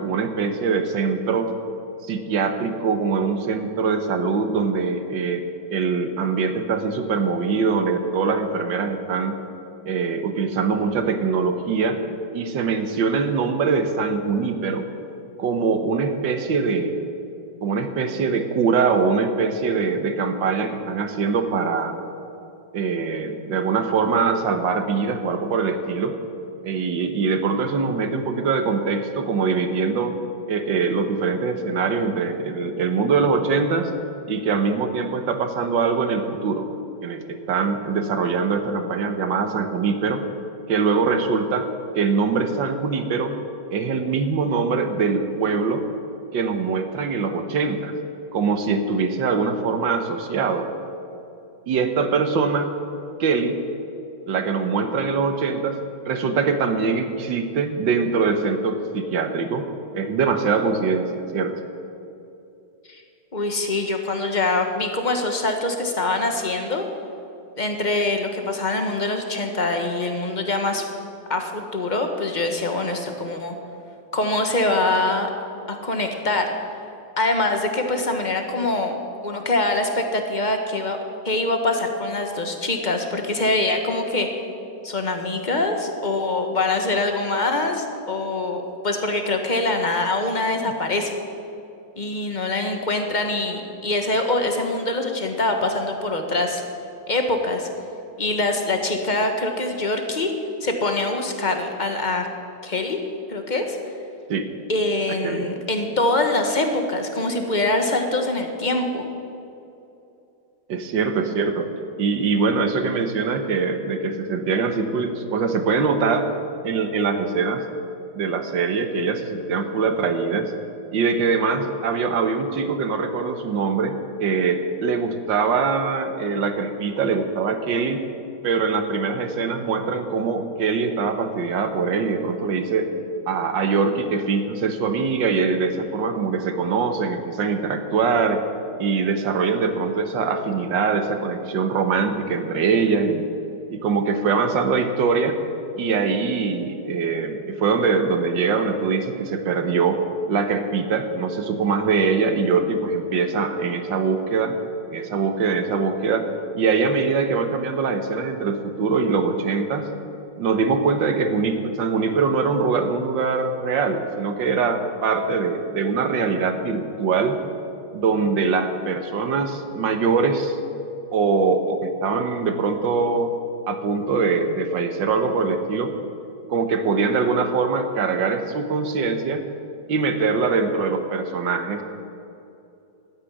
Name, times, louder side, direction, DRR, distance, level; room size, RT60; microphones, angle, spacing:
voice 1, 0.0-1.5 2.0-5.5 5.7-9.4 9.9-12.0 12.3-14.9 15.4-17.0 17.6-22.0 22.7-26.1 26.6-30.2 30.5-33.9 34.3-36.7 37.0-40.2 40.7-41.7 42.0-43.3 43.7-45.8 46.3-47.9 48.3-50.7 51.7-52.7 53.2-53.6 54.3-55.8 56.1-59.7 59.9-61.5 104.3-104.5 105.2-105.5 110.7-116.3 116.6-117.6 118.1-120.5 120.9-124.0 124.2-128.1 128.4-132.9 133.3-138.4 138.8-143.3 143.7-145.4 145.8-150.0 150.3-154.6 154.9-156.3 156.5-159.9 160.4-167.4 167.9-170.6 171.1-173.3 173.7-175.9 176.5-179.4 179.9-181.8, right 5 dB, 85° right, 7 dB, 1.8 m, -23 dB
voice 2, 63.3-66.8 67.6-70.9 71.3-73.5 74.1-75.3 75.7-76.7 77.2-78.9 79.2-81.0 81.2-84.3 84.8-91.2 92.0-96.6 97.1-97.7 98.2-100.3 100.6-102.3 102.6-103.0 103.3-103.8 104.7-109.1, left 2 dB, 25° left, 5 dB, 1.4 m, -24 dB
13.0 x 9.9 x 9.8 m, 2.7 s
omnidirectional pair, 2.0 m